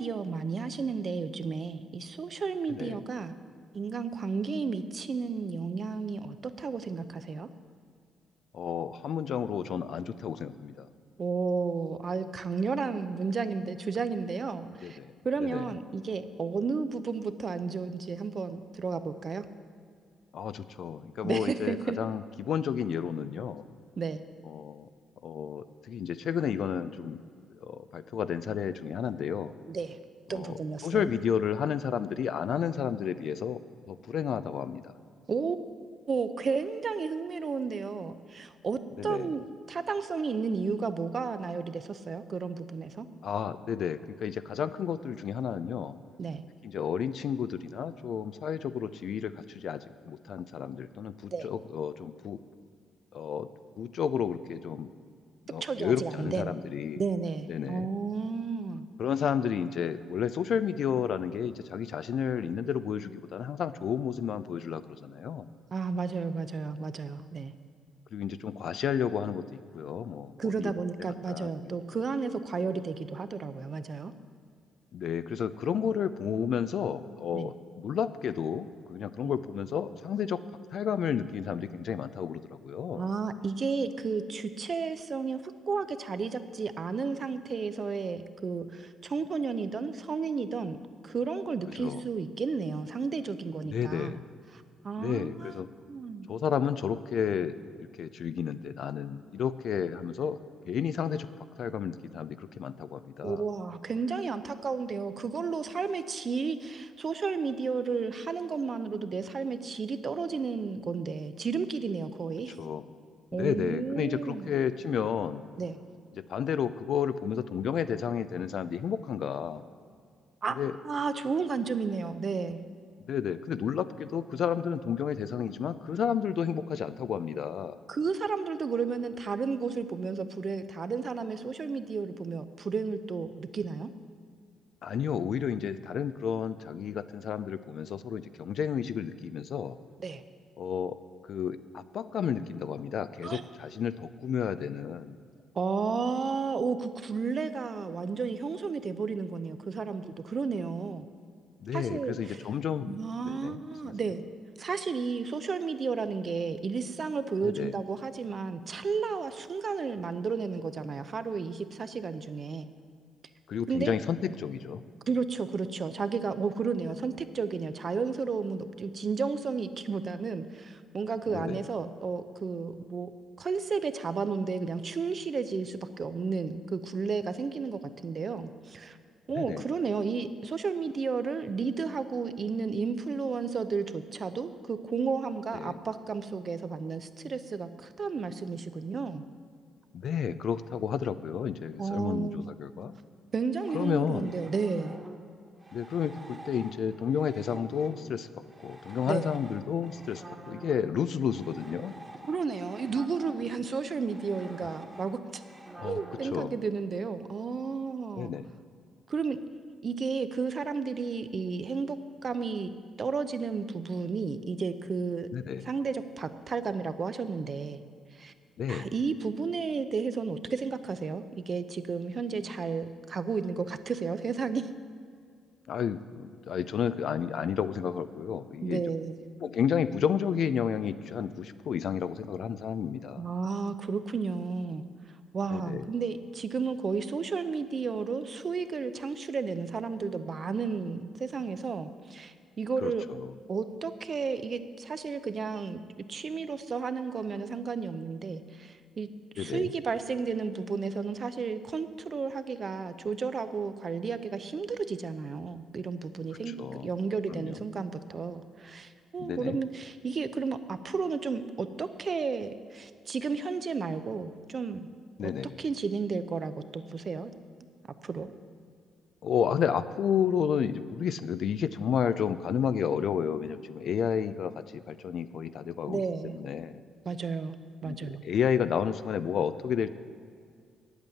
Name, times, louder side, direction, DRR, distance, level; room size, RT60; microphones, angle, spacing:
voice 1, 0.0-3.4 3.7-7.5 11.2-15.0 15.2-19.5 21.2-22.0 24.0-24.2 29.7-30.0 30.3-31.1 35.3-35.6 36.1-43.1 46.2-46.4 51.3-51.5 55.6-56.5 57.0-58.8 65.7-67.5 70.4-74.1 77.3-77.5 79.2-79.3 82.9-94.1 94.5-95.6 95.9-96.3 103.2-112.6 113.3-114.5 115.6-115.8 120.4-120.6 120.8-122.6 127.9-133.9 140.0-140.2 143.2-143.5 145.5-151.1 151.7-152.4 152.8-154.2 154.6-162.7 163.7-163.9 165.1-173.1 173.4-179.0 179.3-189.2 191.8-192.4 193.3-195.0 199.1-199.3 202.3-205.4 205.8-208.3 209.1-209.4 209.8-212.0 212.2-212.7 213.0-215.3 215.6-217.8 218.1-218.3 218.7-224.7 228.6-229.2 233.2-234.8 235.3-243.0 243.5-245.8 246.1-249.1 249.3-264.9 265.2-265.3 265.6-267.3 268.0-268.3 275.9-276.4 277.1-278.2, right 5 dB, 45° right, 11 dB, 0.7 m, -33 dB
voice 2, 8.5-10.9 14.8-15.1 15.4-15.7 20.3-23.6 24.5-24.9 25.2-27.2 27.5-29.5 30.3-30.6 30.8-33.6 33.9-34.9 39.0-39.3 43.2-45.9 46.6-52.4 53.1-53.5 53.8-54.9 55.5-57.0 57.5-57.9 59.0-65.5 68.1-70.7 71.3-71.7 74.9-80.4 80.7-83.1 91.8-92.0 93.7-94.2 95.0-95.7 96.3-100.4 100.7-101.3 101.6-103.4 112.6-112.9 113.3-115.4 116.2-119.6 120.6-120.8 123.0-127.8 134.8-139.8 140.6-141.0 141.2-145.2 151.6-153.0 153.2-153.9 157.4-157.7 163.5-164.8 171.3-171.6 179.3-179.6 185.5-185.8 189.9-192.9 193.7-194.3 195.7-201.9 204.6-204.7 205.8-206.0 206.3-206.5 208.2-208.5 215.3-215.7 218.6-218.9 225.7-228.8 229.4-233.2 235.5-235.8 242.8-243.3 249.4-249.7 256.6-256.9 257.3-257.6 259.2-259.6 265.2-265.6 269.2-276.8 277.9-279.9, left 8 dB, 65° left, 13 dB, 0.5 m, -32 dB
sound 1, 193.6-206.4, right 2 dB, 15° right, 1.4 m, -48 dB
9.0 x 8.1 x 8.4 m, 2.1 s
cardioid pair, 90°, 0 cm